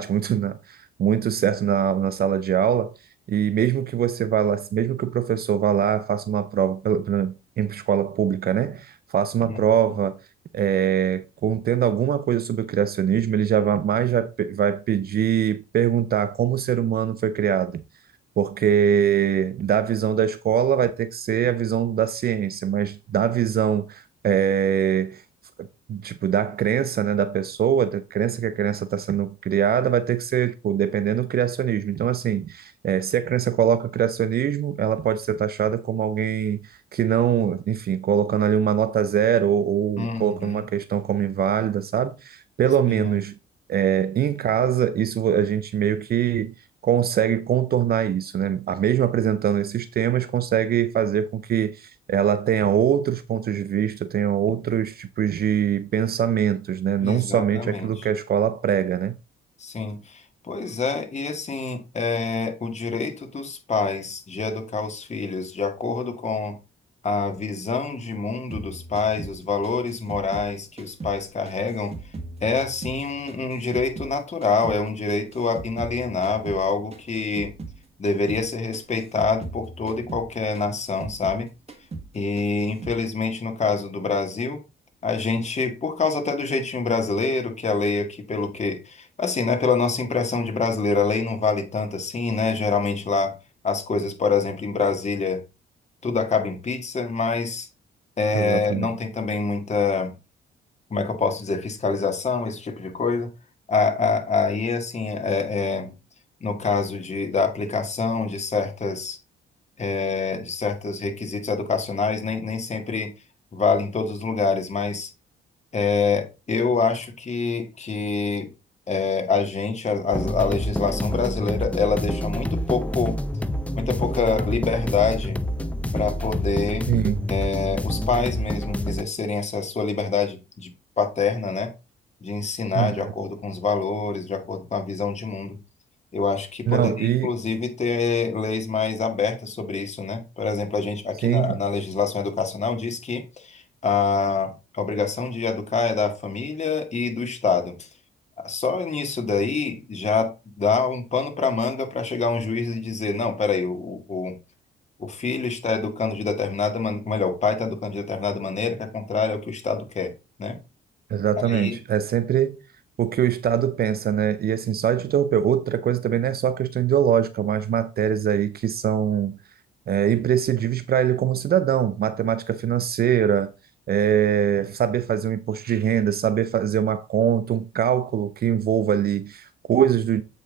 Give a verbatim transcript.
muito, na- muito certo na, na sala de aula, e mesmo que você vá lá, mesmo que o professor vá lá, faça uma prova pela, pela, em escola pública, né? Faça uma prova é, contendo alguma coisa sobre o criacionismo, ele já vai, mais já pe- vai pedir, perguntar como o ser humano foi criado. Porque da visão da escola vai ter que ser a visão da ciência, mas da visão é, tipo, da crença, né, da pessoa, da crença que a criança está sendo criada, vai ter que ser, tipo, dependendo do criacionismo. Então, assim, eh, se a criança coloca criacionismo, ela pode ser taxada como alguém que não, enfim, colocando ali uma nota zero ou, ou colocando uma Uhum. questão como inválida, sabe? Pelo Sim. menos, eh, em casa, isso a gente meio que consegue contornar isso, né? A mesmo apresentando esses temas, consegue fazer com que ela tenha outros pontos de vista, tenha outros tipos de pensamentos, né? Não somente aquilo que a Exatamente. escola prega, né? Sim, pois é, e assim, é, o direito dos pais de educar os filhos de acordo com a visão de mundo dos pais, os valores morais que os pais carregam, é assim um, um direito natural, é um direito inalienável, algo que deveria ser respeitado por toda e qualquer nação, sabe? E, infelizmente, no caso do Brasil, a gente, por causa até do jeitinho brasileiro, que a lei aqui, pelo que, assim, né, pela nossa impressão de brasileiro, a lei não vale tanto assim, né? Geralmente lá as coisas, por exemplo, em Brasília, tudo acaba em pizza, mas é, não Exatamente. tem também muita, como é que eu posso dizer, fiscalização, esse tipo de coisa. A- a- Aí, assim, é, é, no caso de, da aplicação de certas é, de certos requisitos educacionais, nem, nem sempre vale em todos os lugares, mas é, eu acho que, que é, a gente, a, a a legislação brasileira, ela deixa muito pouco, muita pouca liberdade para poder Sim, é, os pais mesmo exercerem essa sua liberdade de paterna, né? De ensinar de uhum. acordo com os valores, de acordo com a visão de mundo. Eu acho que Não, poderia, e inclusive, ter leis mais abertas sobre isso, né? Por exemplo, a gente aqui na, sim, na legislação educacional diz que a, a obrigação de educar é da família e do Estado. Só nisso daí já dá um pano para manga para chegar um juiz e dizer, não, peraí, o, o, o filho está educando de determinada maneira, melhor, o pai está educando de determinada maneira que é contrária ao que o Estado quer, né? exatamente. Aí, É sempre o que o Estado pensa, né? E assim, só de interromper, outra coisa também não é só questão ideológica, mas matérias aí que são é, imprescindíveis para ele como cidadão. Matemática financeira, é, saber fazer um imposto de renda, saber fazer uma conta, um cálculo que envolva ali coisas do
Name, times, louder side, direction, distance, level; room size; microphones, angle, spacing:
voice 1, 0.0-2.9 3.3-10.2 10.5-17.8 18.4-25.2 25.9-43.3 43.7-46.5 46.8-59.2 98.3-98.9 126.9-127.2 132.7-133.1 136.7-137.3 141.2-141.6 161.1-162.6 163.0-169.4 169.9-173.5 173.9-180.2, right 9 dB, 50° right, 0.6 m, -23 dB
voice 2, 40.0-40.6 42.9-43.2 57.0-58.1 59.6-66.6 67.0-71.9 72.4-77.5 78.0-81.5 82.1-84.6 85.0-93.4 93.6-95.4 96.0-97.7 98.2-100.2 100.9-103.3 103.7-106.0 106.4-109.2 109.8-113.1 113.5-115.1 115.7-118.5 118.9-123.2 123.7-125.4 125.9-126.9 127.3-131.7 132.2-135.6 136.1-147.9 148.4-154.4 155.0-160.1 160.4-160.6 161.5-161.8, left 4 dB, 35° left, 2.0 m, -26 dB
sound 1, 68.5-71.2 71.5-74.2 74.4-77.8 78.0-78.5 78.7-81.4 81.7-82.1 82.4-83.0, right 3 dB, 30° right, 1.5 m, -38 dB
sound 2, 120.1-129.0, left 1 dB, 5° left, 0.6 m, -27 dB
7.7 x 5.3 x 3.8 m
cardioid pair, 90°, 20 cm